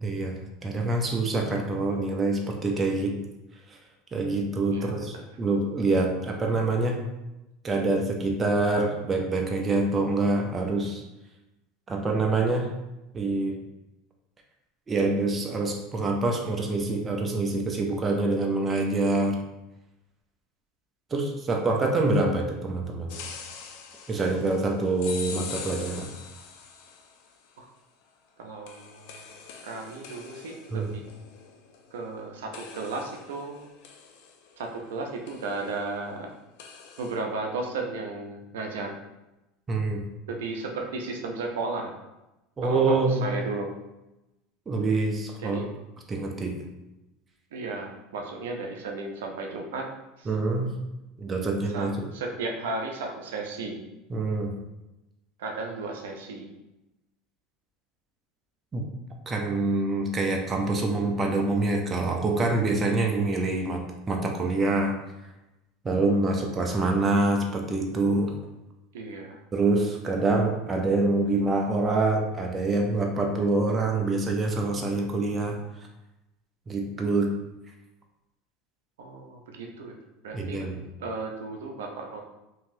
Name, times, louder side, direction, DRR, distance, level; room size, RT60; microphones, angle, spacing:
voice 1, 0.0-3.1 3.7-3.8 4.1-7.0 7.6-11.0 11.9-12.7 13.1-13.5 14.9-19.4 21.1-23.2 24.1-26.1 30.7-30.9 39.7-40.0 42.6-43.3 44.7-45.6 46.1-46.6 50.3-50.7 51.2-51.9 54.1-54.5 58.7-58.9 59.3-65.0 65.8-68.4 69.5-75.6 76.7-77.3 80.3-80.8, right 2 dB, 25° right, 1 dB, 0.5 m, -26 dB
voice 2, 4.7-5.2 27.6-27.7 28.4-29.2 29.6-31.0 31.9-33.6 34.6-36.3 37.0-38.9 40.3-41.9 42.6-43.7 45.4-45.7 47.5-49.9 50.2-50.3 51.7-53.8 55.4-56.5 68.9-69.4 79.0-79.9 80.2-80.7 81.0-82.2, right 3 dB, 90° right, 1 dB, 0.5 m, -34 dB
sound 1, 23.1-27.3 28.7-32.2 32.5-34.9 35.3-35.8 36.6-37.2, left 6 dB, 70° left, 0.4 m, -43 dB
2.9 x 2.7 x 2.6 m, 0.96 s
supercardioid pair, 110°, 0 cm